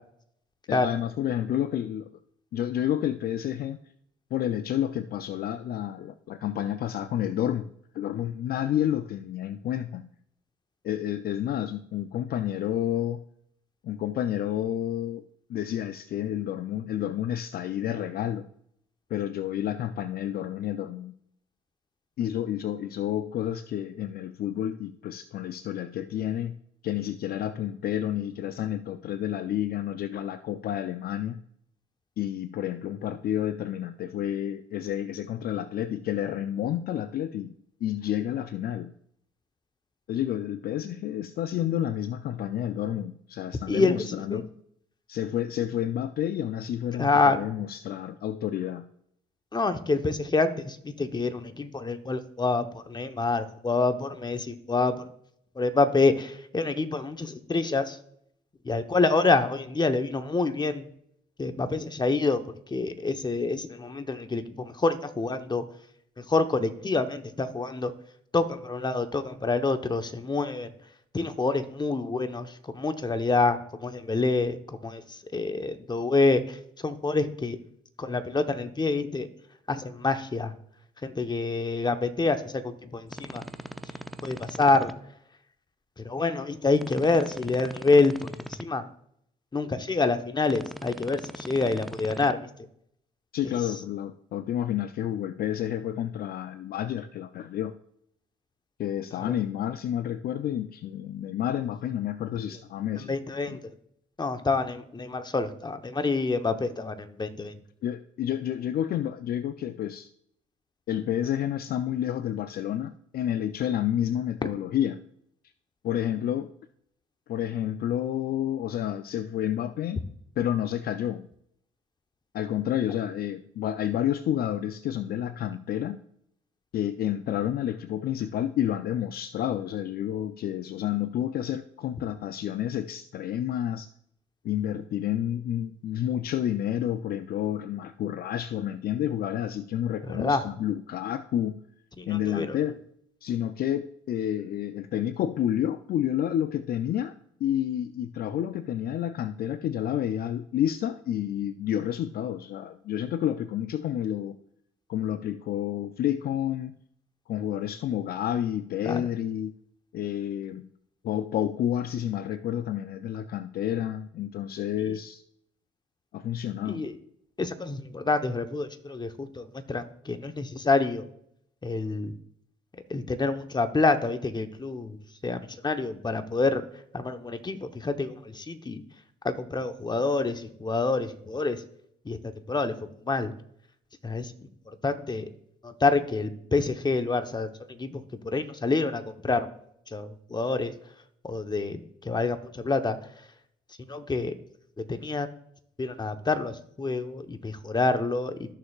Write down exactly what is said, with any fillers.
Claro, Además, por ejemplo, lo que lo- yo, yo digo que el P S G, por el hecho de lo que pasó la, la, la, la campaña pasada con el Dortmund, el Dortmund nadie lo tenía en cuenta. E- e- Es, más, un compañero, un compañero decía, es que el Dortmund, el Dortmund está ahí de regalo, pero yo vi la campaña del Dortmund y el Dortmund hizo, hizo, hizo cosas que en el fútbol y pues con la historial que tiene, que ni siquiera era puntero, ni siquiera está en el top tres de la liga, no llegó a la Copa de Alemania. Y por ejemplo, un partido determinante fue ese, ese contra el Atleti, que le remonta al Atleti y llega a la final. Entonces digo, el P S G está haciendo la misma campaña del Dortmund, o sea, están y el P S G, demostrando, se fue, se fue Mbappé y aún así fueron capaces de claro. mostrar autoridad. No, es que el P S G antes, viste que era un equipo en el cual jugaba por Neymar, jugaba por Messi, jugaba por, por Mbappé, era un equipo de muchas estrellas y al cual ahora, hoy en día, le vino muy bien que Mbappé se haya ido porque ese es el momento en el que el equipo mejor está jugando, mejor colectivamente está jugando, tocan para un lado, tocan para el otro, se mueven, tiene jugadores muy buenos, con mucha calidad, como es Dembélé, como es eh, Doué, son jugadores que con la pelota en el pie, viste, hacen magia, gente que gambetea, se saca un tipo de encima, puede pasar. Pero bueno, viste, hay que ver si le da el nivel, porque encima nunca llega a las finales. Hay que ver si llega y la puede ganar, viste. Sí, claro, Es, la, la última final que jugó el P S G fue contra el Bayern, que la perdió, que estaba claro, Neymar, si mal recuerdo, y, y Neymar, Mbappé, no me acuerdo si estaba en Messi. veinte veinte. No, estaba Ney- Neymar solo, estaba. Neymar y Mbappé estaban en veinte veinte. Yo, y yo, yo, yo digo que, Mba- yo digo que pues el P S G no está muy lejos del Barcelona en el hecho de la misma metodología. Por ejemplo, por ejemplo, o sea, se fue Mbappé, pero no se cayó. Al contrario, o sea, eh, va- hay varios jugadores que son de la cantera que entraron al equipo principal y lo han demostrado. O sea, yo digo que eso, o sea, no tuvo que hacer contrataciones extremas, invertir en mucho dinero, por ejemplo, Marcus Rashford, ¿me entiendes? Jugadores así que uno La verdad, reconozca, Lukaku sí, en no tuvieron. delantera, sino que eh, eh, el técnico pulió, pulió lo, lo que tenía y, y trajo lo que tenía de la cantera que ya la veía lista y dio resultados. O sea, yo siento que lo aplicó mucho como lo, como lo aplicó Flick con, con jugadores como Gavi, Claro. Pedri, eh, Pau, Pau Cubarsí, si mal recuerdo, también es de la cantera, Y, entonces ha funcionado. y esas cosas son importantes para el fútbol. Yo creo que justo muestran que no es necesario el, el tener mucha plata, viste, que el club sea millonario para poder armar un buen equipo. Fíjate cómo el City ha comprado jugadores y jugadores y jugadores y esta temporada le fue muy mal. O sea, es importante notar que el P S G y el Barça son equipos que por ahí no salieron a comprar muchos jugadores o de que valgan mucha plata, sino que con lo que tenían supieron adaptarlo a su juego y mejorarlo y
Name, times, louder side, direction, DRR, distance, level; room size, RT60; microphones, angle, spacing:
voice 1, 0.7-2.2 2.5-3.8 4.3-10.1 10.8-13.2 13.8-15.2 15.5-18.5 19.1-21.1 22.2-26.6 26.8-31.4 32.2-37.5 37.8-38.9 40.1-44.5 45.1-48.9 93.3-97.8 98.8-103.2 103.5-103.6 107.8-110.1 110.9-115.0 115.8-116.5 117.3-120.0 120.4-121.3 122.3-126.0 126.7-133.9 134.4-141.6 142.1-142.8 143.2-147.2 147.4-154.4 154.9-156.7 157.3-159.5 159.9-160.7 161.0-165.2 166.1-166.9, left 11 dB, 55° left, 13 dB, 0.5 m, -30 dB
voice 2, 43.7-44.4 47.0-47.4 49.5-55.1 55.6-58.0 58.6-60.9 61.4-62.4 62.7-65.6 66.2-67.9 68.3-70.7 71.1-75.0 75.3-76.6 76.8-77.6 78.0-79.3 79.7-80.5 81.0-83.4 84.2-84.9 86.0-88.1 88.6-88.9 89.5-92.4 103.1-103.6 104.2-107.5 140.2-140.4 142.0-142.5 158.8-159.1 166.7-166.9 167.4-171.1 171.6-172.1 172.9-175.0 175.2-176.6 176.9-178.8 179.2-181.6 182.0-182.2 182.5-182.7 183.0-183.3 184.0-184.3 184.8-185.3 185.6-189.5 189.9-190.7 191.2-193.0 193.9-194.3 194.8-195.3 195.8-198.5, left 3 dB, 20° left, 8 dB, 1.0 m, -27 dB
sound 1, 83.1-84.9 86.8-88.6 90.4-92.3, equal, ahead, 0.6 m, -40 dB
14.0 x 6.7 x 2.4 m, 0.71 s
hypercardioid pair, 50°, 19 cm